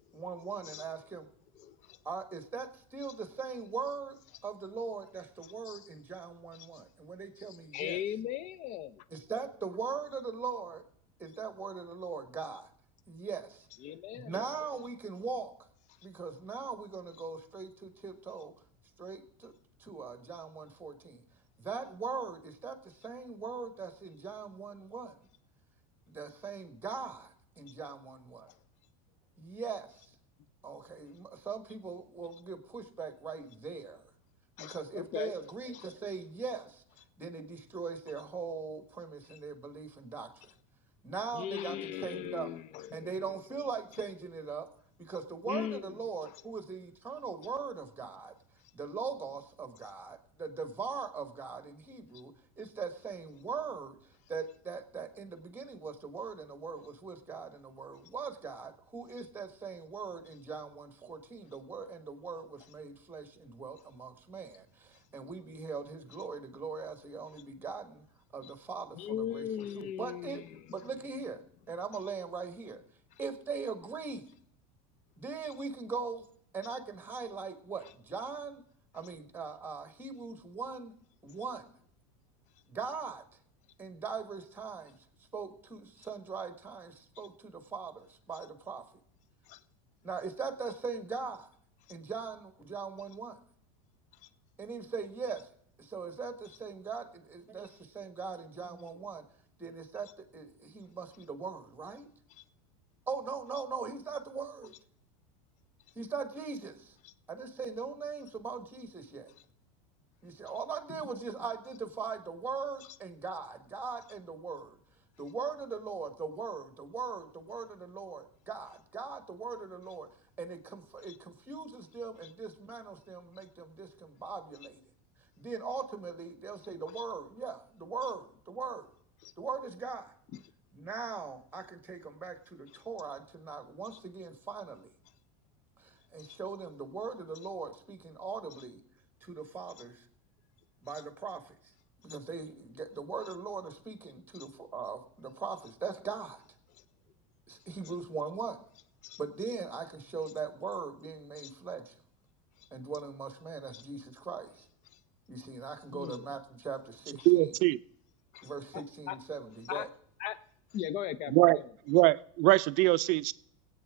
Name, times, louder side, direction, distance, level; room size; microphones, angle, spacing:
voice 1, 0.1-1.3 2.0-8.0 9.1-10.8 11.2-12.7 13.1-13.7 14.1-15.5 16.0-18.5 19.0-19.5 19.8-21.2 21.6-25.1 26.1-28.5 29.4-30.1 30.6-34.0 34.6-36.8 37.2-40.5 41.0-42.5 42.9-44.7 45.0-48.3 48.7-54.0 54.3-68.0 68.3-69.4 69.7-72.8 73.2-74.3 75.2-76.2 76.5-78.6 78.9-80.9 81.2-81.7 82.7-83.2 83.8-85.0 85.3-88.8 90.0-91.5 91.9-93.4 94.6-95.5 95.8-99.2 99.6-102.1 103.1-104.7 105.9-107.0 107.3-109.3 110.2-114.8 115.2-120.1 120.4-124.8 125.4-128.9 129.4-130.1 130.7-134.9 135.8-138.8 139.2-140.1 140.8-141.6 142.0-146.4 147.5-148.6 149.2-151.9 152.7-154.7 155.3-157.5 158.4-159.9, right 5 dB, 10° right, 1.5 m, -40 dB
voice 2, 1.6-2.0 5.4-5.9 6.5-6.8 7.5-9.0 13.8-14.3 28.5-28.6 34.6-35.3 35.7-35.9 39.3-39.4 41.3-43.1 45.4-46.0 49.8-49.9 68.4-68.5 68.9-70.8 75.4-75.5 76.7-76.8 89.5-89.6 94.2-94.3 102.4-102.5 107.0-107.1 121.1-121.2 122.2-122.3 123.4-123.5 127.0-127.1 128.0-128.1 129.2-129.3 130.3-130.4 136.2-136.4 140.9-141.0 142.1-142.2 144.3-144.5 146.7-146.8 149.0-149.2 151.4-151.5 152.6-152.7 153.7-153.8 154.9-155.0 155.9-156.2 157.2-157.3 158.3-159.2 159.7-159.9 160.2-160.4 160.7-161.7, left 11 dB, 45° left, 0.5 m, -40 dB
voice 3, 157.3-157.8 161.3-161.6 161.9-163.3, right 22 dB, 55° right, 0.4 m, -23 dB
19.0 x 8.5 x 3.7 m
supercardioid pair, 120°, 18 cm